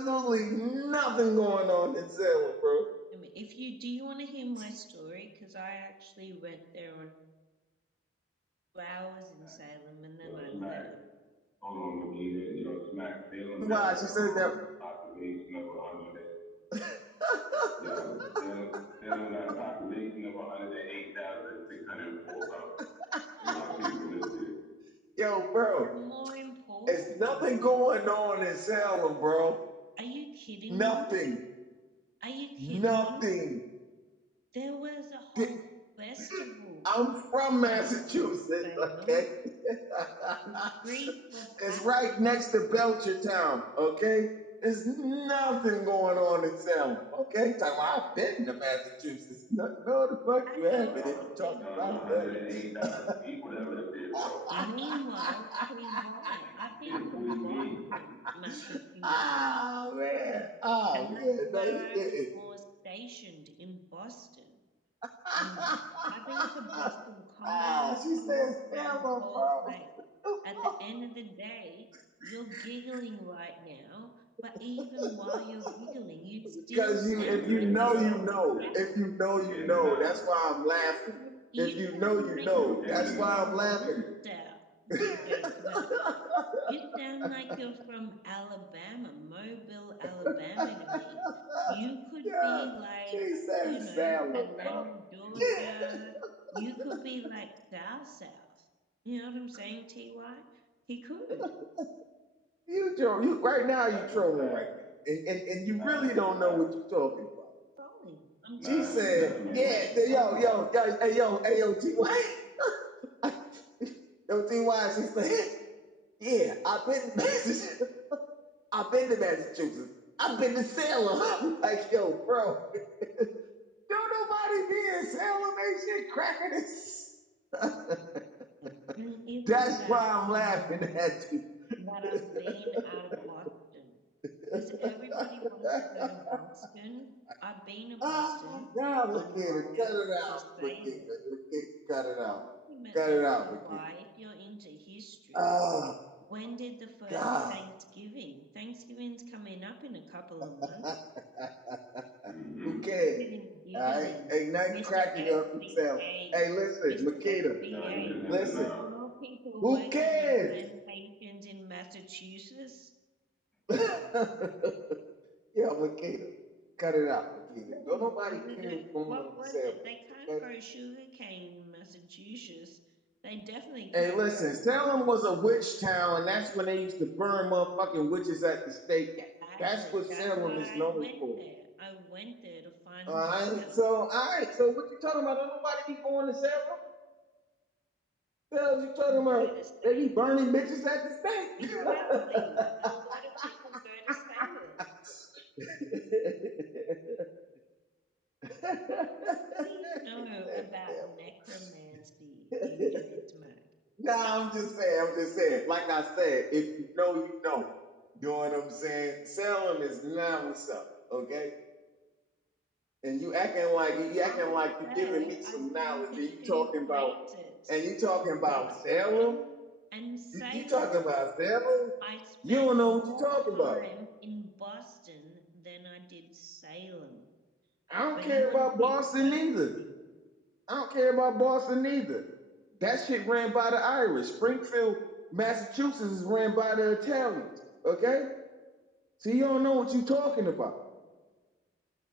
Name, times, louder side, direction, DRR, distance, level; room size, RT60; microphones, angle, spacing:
voice 1, 0.0-2.8 13.6-14.5 16.7-18.3 19.1-19.2 23.1-23.5 23.8-23.9 25.2-25.9 26.9-29.6 30.7-31.4 32.6-33.6 35.4-35.5 36.3-36.4 36.8-39.3 39.6-41.0 41.6-44.3 44.6-49.2 49.5-51.1 51.4-52.3 52.8-53.0 54.1-56.4 56.9-57.0 58.5-62.3 65.2-66.9 67.4-69.7 70.2-70.7 72.2-72.7 75.0-75.7 76.7-81.0 81.6-83.8 84.9-85.4 85.6-86.7 87.2-87.3 90.2-91.8 92.2-92.7 93.1-94.8 95.3-96.0 96.5-96.6 101.4-101.5 102.7-104.6 105.1-106.6 106.9-107.5 108.6-112.8 113.2-113.9 114.3-115.5 116.2-118.2 118.7-119.9 120.2-122.8 123.2-123.3 123.9-127.1 127.5-128.0 129.5-131.4 132.1-132.2 132.7-132.8 134.4-135.2 135.6-136.4 138.0-142.4 142.9-143.6 145.3-145.9 147.1-147.5 150.8-151.0 151.4-152.3 152.6-153.2 153.7-155.4 155.8-156.0 156.3-157.5 158.3-158.7 159.6-160.5 163.7-164.7 165.5-166.3 166.8-169.1 169.5-169.7 170.3-170.4 173.9-179.3 179.6-181.4 183.1-186.8 188.5-189.5 189.8-193.5 194.4-194.5 195.0-196.3 196.7-197.2 198.4-200.0 200.5-200.6 200.9-201.1 201.5-201.7 202.5-203.0 204.0-206.7 206.9-207.6 208.2-210.8 211.1-211.5 213.0-217.2 217.7-219.4 220.3-221.9 222.4-223.8 227.9-229.7 230.7-232.2 232.8-235.0 235.3-237.5 237.8-238.3 239.2-240.7, right 1 dB, 25° right, 4 dB, 1.3 m, -30 dB
voice 2, 3.1-7.1 8.7-10.9 25.8-27.7 30.0-31.2 32.2-33.4 34.5-35.6 36.0-36.9 37.6-38.3 38.6-39.2 40.5-41.9 50.5-51.0 51.4-52.0 52.3-52.5 53.6-53.8 54.5-57.6 57.9-59.5 60.9-64.6 65.4-65.7 66.1-69.9 70.4-71.9 72.2-74.1 74.4-79.0 80.7-84.0 84.2-84.6 84.9-85.9 86.7-91.2 91.7-93.2 93.6-96.1 96.5-98.7 99.1-100.4 100.9-101.5 107.8-109.8 110.1-110.6 128.6-130.1 130.3-131.2 131.8-133.5 133.7-133.9 134.6-137.1 137.4-138.7 139.1-140.0 140.3-141.2 142.3-145.4 146.2-150.8 153.0-154.3 154.6-156.4 156.9-158.2 158.5-162.9 167.5-168.8 169.1-172.8 173.2-175.2 179.4-183.8 189.1-190.2 191.6-194.8 199.6-203.6 214.2-217.7 218.2-218.7 219.1-219.5 219.9-221.0 222.0-227.2 228.2-230.0, right 2 dB, 55° right, 5 dB, 1.7 m, -44 dB
voice 3, 10.2-10.9 11.6-16.4 17.8-18.7 19.0-22.7 23.4-24.5 50.9-51.3 51.6-54.4 56.4-56.5 56.8-57.8 77.1-78.7 79.4-80.2 82.4-84.1 94.6-94.7 95.2-95.3 103.9-104.7 105.7-106.6 108.6-110.6 133.2-133.3 152.2-152.9 157.7-158.8, equal, 5° left, 1 dB, 7.0 m, -39 dB
28.5 x 13.5 x 8.5 m, 1.3 s
head